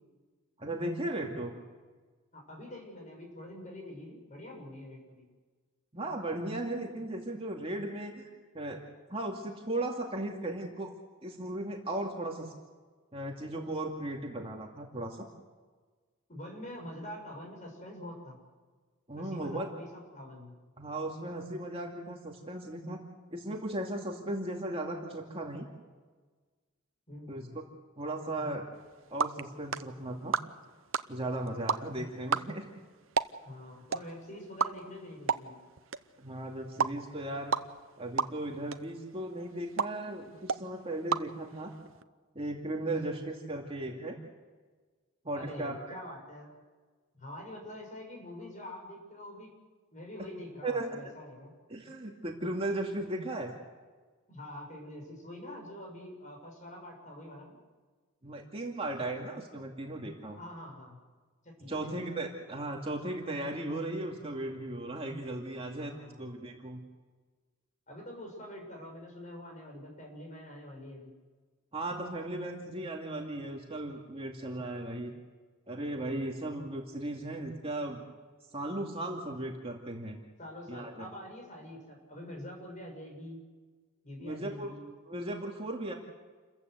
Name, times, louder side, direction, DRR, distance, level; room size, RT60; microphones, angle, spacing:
voice 1, 0.6-1.5 5.9-8.3 8.5-8.8 9.1-10.9 11.2-12.5 13.1-15.3 19.1-19.7 20.8-23.0 23.3-25.7 27.3-27.4 28.0-28.6 29.1-30.4 31.1-32.7 36.2-37.5 38.0-41.7 42.3-44.2 45.2-46.0 50.6-51.0 51.7-53.5 58.2-60.4 61.7-66.8 71.7-75.1 75.7-78.0 78.5-80.2 80.7-81.1 84.2-84.8 85.1-85.9, right 1 dB, 30° right, 0 dB, 2.4 m, -36 dB
voice 2, 2.3-5.2 16.3-18.4 19.2-19.9 20.1-20.6 27.1-27.6 28.4-28.6 33.4-35.6 42.8-43.1 45.3-46.5 47.1-49.5 49.9-51.5 54.3-57.6 60.3-61.0 61.4-62.1 65.8-66.8 67.9-71.1 74.5-75.2 80.4-83.4 84.0-84.9, left 1 dB, 35° left, 1 dB, 6.9 m, -45 dB
sound 1, 28.7-42.0, right 6 dB, 70° right, 0.8 m, -36 dB
28.5 x 15.0 x 8.1 m, 1.4 s
head